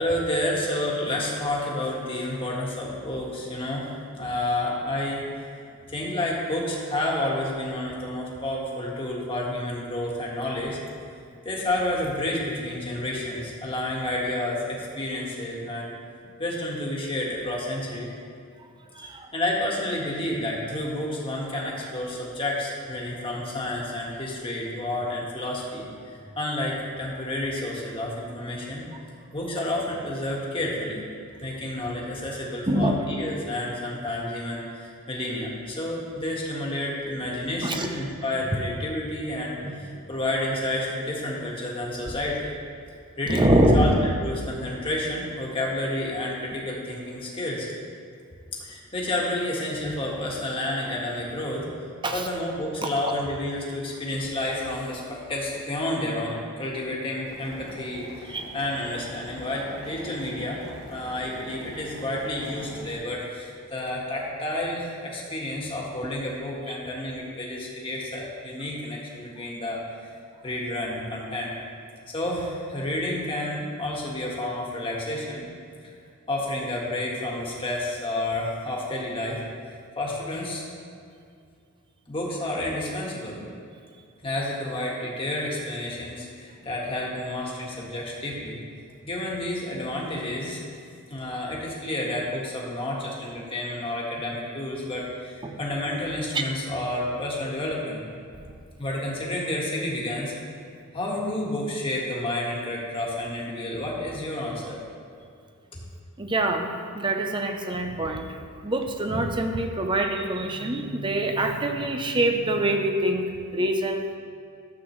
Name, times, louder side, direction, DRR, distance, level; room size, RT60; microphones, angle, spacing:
voice 1, 0.0-5.3 5.9-10.8 11.4-15.9 16.4-18.1 19.0-28.8 29.3-31.0 31.4-42.5 43.2-43.9 44.2-47.7 48.6-60.6 60.9-69.8 70.4-71.5 72.1-75.5 76.3-79.4 80.0-80.6 82.1-83.4 84.2-88.6 89.0-90.7 91.1-98.0 98.8-100.3 100.9-104.8, left 1 dB, 25° left, -3 dB, 1.7 m, -30 dB
voice 2, 19.0-19.3 32.7-33.0 37.6-37.9 43.3-43.9 52.0-52.2 58.3-58.4 66.6-66.7 95.4-95.6 106.2-106.7 106.9-108.2 108.6-113.3 113.5-114.0, right 1 dB, 20° right, 4 dB, 0.7 m, -24 dB
Boiling, 57.3-62.9, equal, 80° right, 2.0 m, -43 dB
13.0 x 8.1 x 3.2 m, 2.3 s
head